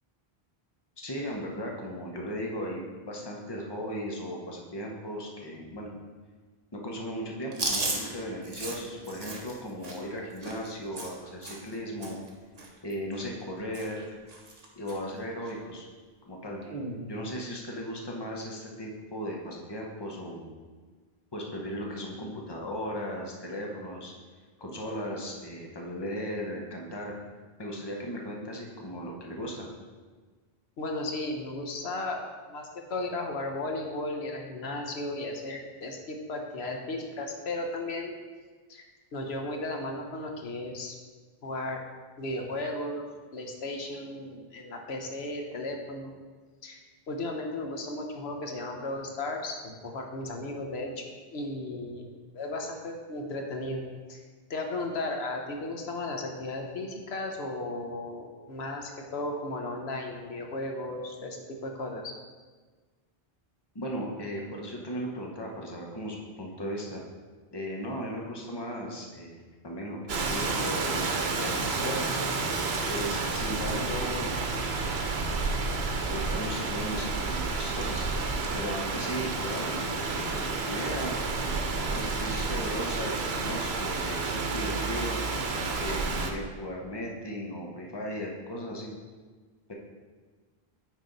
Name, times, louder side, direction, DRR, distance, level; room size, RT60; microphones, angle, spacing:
voice 1, 1.0-5.9 6.7-12.2 12.8-14.1 14.7-15.9 16.3-16.6 17.1-20.5 21.3-24.1 24.6-27.1 27.6-29.6 63.7-67.0 67.5-72.2 72.8-74.9 76.1-78.0 78.5-81.6 81.9-85.2 85.8-88.9 89.7-89.8, equal, 25° left, -1 dB, 1.0 m, -36 dB
Chewing mastication, 7.5-11.8 12.0-12.3 12.6-13.5 13.7-14.0 14.3-15.0 15.4-15.5 16.6-17.0, right 2 dB, 40° right, 1.0 m, -36 dB
voice 2, 30.8-38.1 38.7-38.8 39.1-41.0 41.4-41.8 42.2-43.1 43.3-46.1 46.6-46.8 47.1-52.0 52.3-53.8 54.1-54.2 54.5-62.1, left 2 dB, 90° left, 2 dB, 1.2 m, -35 dB
Rain, 70.1-86.3, right 3 dB, 85° right, 1.0 m, -30 dB
9.3 x 4.7 x 4.0 m, 1.4 s
omnidirectional pair, 1.0 m